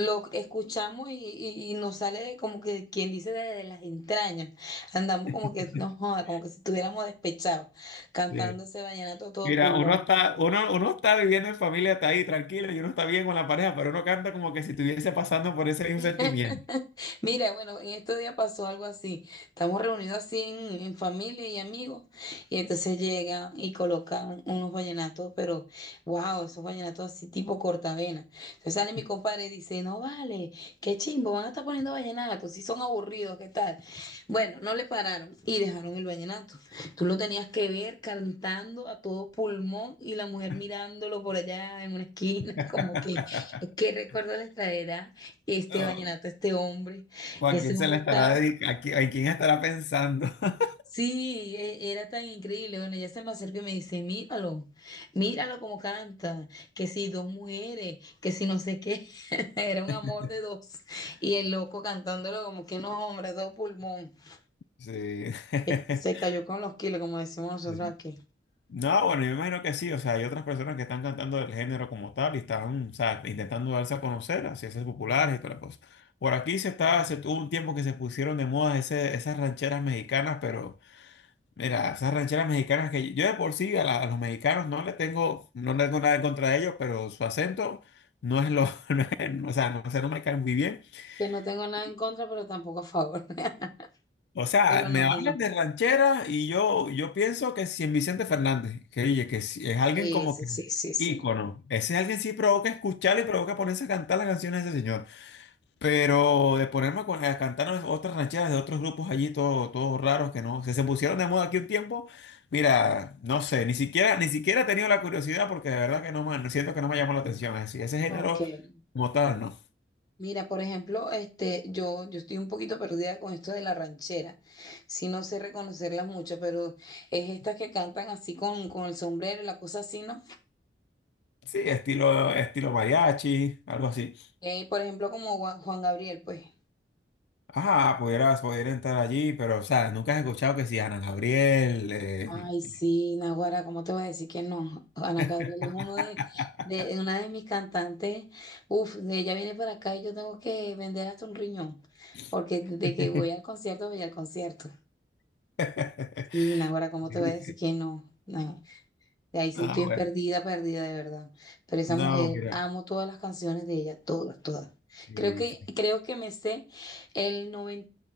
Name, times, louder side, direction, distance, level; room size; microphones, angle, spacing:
voice 1, 0.0-10.0 16.0-43.4 43.8-48.4 51.0-60.6 60.9-64.4 65.7-65.8 66.0-68.2 91.2-93.9 94.7-95.4 99.9-101.2 118.1-118.6 120.2-130.4 134.4-136.5 142.3-154.8 156.3-158.8 159.3-167.9, left 1 dB, 20° left, 0.8 m, -33 dB
voice 2, 9.4-16.6 40.5-40.6 42.6-43.6 45.7-45.9 47.4-50.8 59.9-60.1 64.8-66.0 67.7-67.9 68.7-75.8 76.2-81.1 81.6-87.8 88.2-91.2 94.4-100.6 101.0-105.5 105.8-118.4 118.9-119.6 131.5-134.1 137.5-142.5 145.2-146.7 152.1-152.3 152.8-153.3 155.6-156.7 157.2-157.3 159.6-160.0 161.9-162.6 165.1-165.4, left 6 dB, 75° left, 0.4 m, -27 dB
7.2 x 2.8 x 5.5 m
head